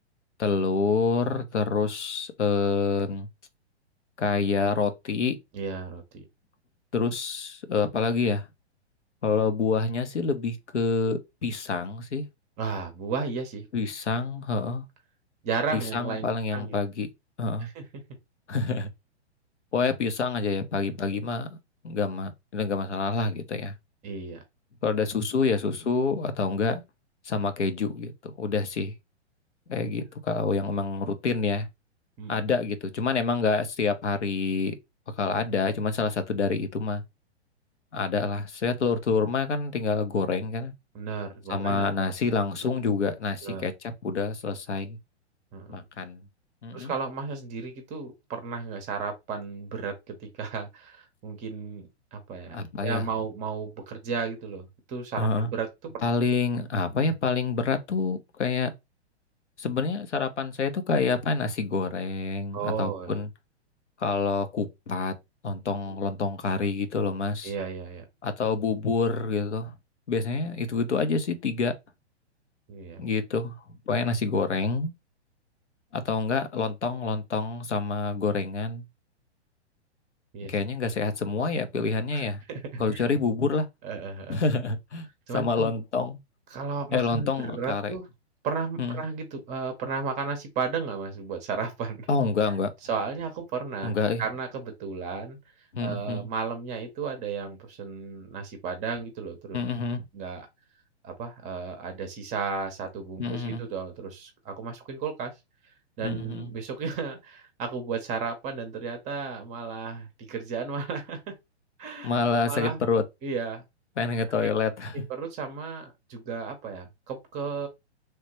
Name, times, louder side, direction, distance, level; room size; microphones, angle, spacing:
voice 1, 0.4-3.3 4.2-5.4 6.9-8.5 9.2-12.3 13.7-14.8 15.7-17.1 17.4-17.7 18.5-18.9 19.7-21.6 21.8-23.7 24.8-26.8 27.2-28.9 29.7-31.7 32.3-34.8 35.2-37.0 37.9-40.7 41.5-43.7 44.0-45.0 45.7-46.2 46.6-46.9 52.5-53.0 55.2-55.5 56.0-58.7 59.6-63.3 64.0-65.1 65.4-67.5 68.2-69.7 70.1-71.7 73.0-73.6 73.9-74.9 75.9-78.8 80.5-82.4 82.8-83.7 84.3-85.1 85.3-86.2 86.9-87.9 88.8-89.0 92.1-92.7 93.8-94.2 95.7-96.3 99.5-100.0 103.2-103.6 106.0-106.5 112.0-113.0 114.0-115.0, left 4 dB, 85° left, 0.7 m, -27 dB
voice 2, 5.5-6.2 12.6-13.7 15.4-16.8 17.6-18.0 24.0-24.4 32.2-32.4 40.9-41.9 43.4-43.7 45.5-45.8 46.7-55.9 62.5-63.2 65.9-66.1 67.4-68.0 70.4-70.5 72.7-73.0 80.3-80.5 82.1-83.0 83.8-84.4 85.3-85.7 86.5-88.1 88.4-92.1 92.9-93.9 94.2-99.6 100.1-100.5 101.0-105.3 106.0-111.3 111.8-112.2 112.5-112.8 113.2-113.6 115.1-117.7, right 5 dB, 20° right, 0.6 m, -34 dB
3.1 x 2.1 x 3.0 m
hypercardioid pair, 120°, 34 cm